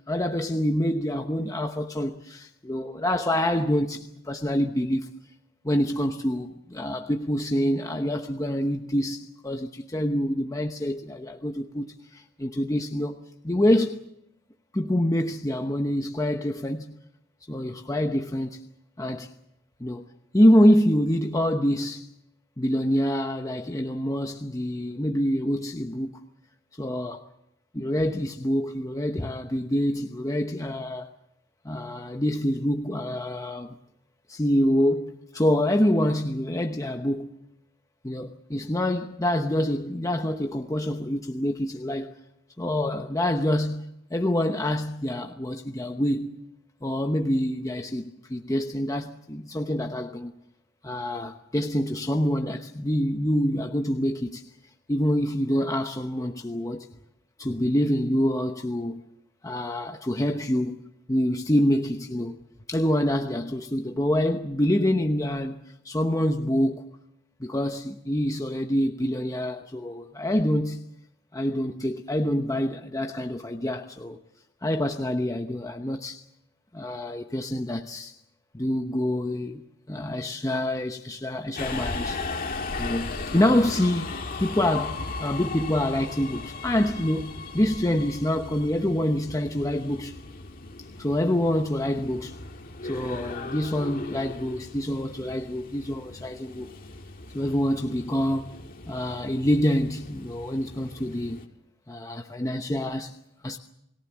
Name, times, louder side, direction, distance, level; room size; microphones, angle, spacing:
voice 1, 0.1-5.1 5.6-14.0 14.7-16.9 17.5-18.6 19.0-19.3 19.8-20.0 20.3-22.1 22.6-26.1 26.8-27.2 27.7-31.1 31.6-33.8 34.3-37.3 38.0-42.2 42.6-43.8 44.1-46.5 46.8-50.3 50.8-54.4 54.9-56.9 57.4-59.0 59.4-60.7 61.1-62.3 62.7-65.6 65.8-66.8 67.4-70.8 71.3-74.2 74.6-76.2 76.7-78.1 78.5-79.6 79.9-82.2 82.8-90.1 91.0-92.4 92.8-96.7 97.3-98.6 98.9-101.4 101.9-103.1 103.4-103.6, left 1 dB, 15° left, 0.9 m, -26 dB
Subway metro underground, 81.6-101.5, left 3 dB, 45° left, 1.9 m, -37 dB
29.5 x 18.0 x 7.3 m
head